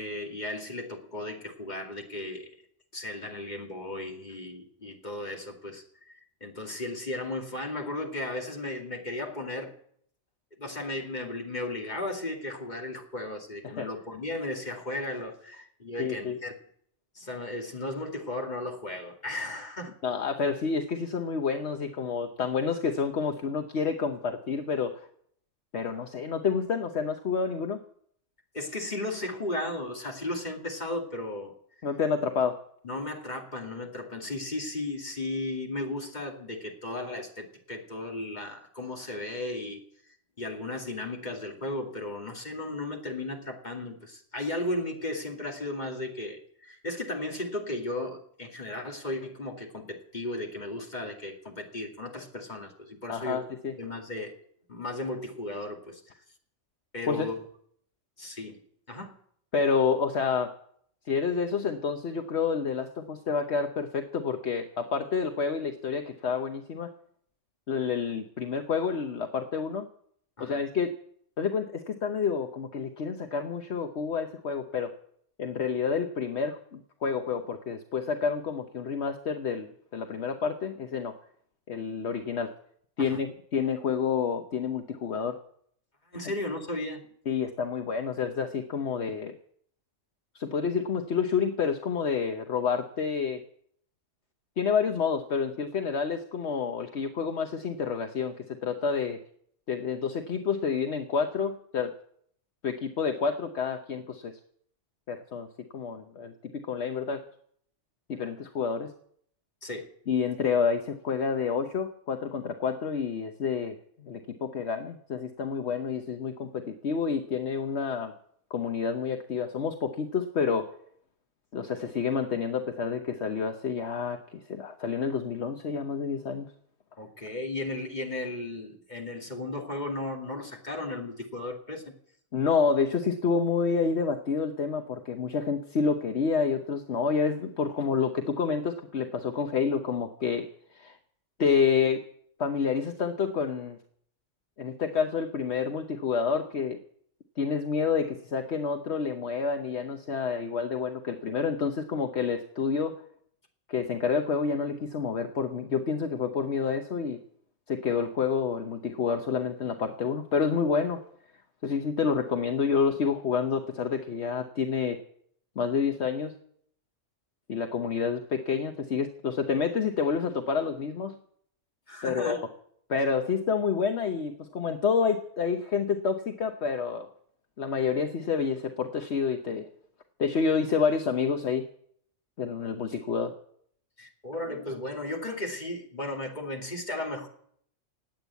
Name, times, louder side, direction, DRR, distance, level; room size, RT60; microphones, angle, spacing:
voice 1, 0.0-2.5 2.9-5.8 6.4-9.7 10.6-16.5 17.1-19.9 28.5-31.5 32.8-39.8 40.4-53.4 53.8-54.3 54.7-56.2 56.9-57.3 58.2-58.6 58.9-59.1 70.4-70.6 83.0-83.2 86.1-87.0 109.6-109.9 127.0-131.8 171.9-172.4 184.0-187.3, left 2 dB, 35° left, 1 dB, 2.5 m, -35 dB
voice 2, 16.0-16.4 20.0-25.1 25.7-27.8 31.8-32.6 53.1-53.7 57.1-57.3 59.5-60.5 61.1-66.9 67.7-69.9 70.4-70.9 71.4-74.9 75.4-81.1 81.7-82.5 83.0-85.4 87.3-89.3 90.3-93.4 94.6-98.3 98.6-99.2 99.7-101.9 102.6-104.3 105.1-105.5 105.7-107.2 108.1-108.9 110.1-118.1 118.5-120.7 121.5-126.5 132.3-141.0 141.4-142.0 142.4-143.8 144.6-146.8 147.4-153.0 153.7-157.2 157.7-161.0 161.6-165.0 165.6-166.3 167.5-171.2 172.0-172.4 172.9-177.1 177.6-179.7 180.2-181.6 182.4-183.3, left 6 dB, 65° left, 6 dB, 1.2 m, -29 dB
18.5 x 8.8 x 8.2 m, 0.65 s
omnidirectional pair, 1.2 m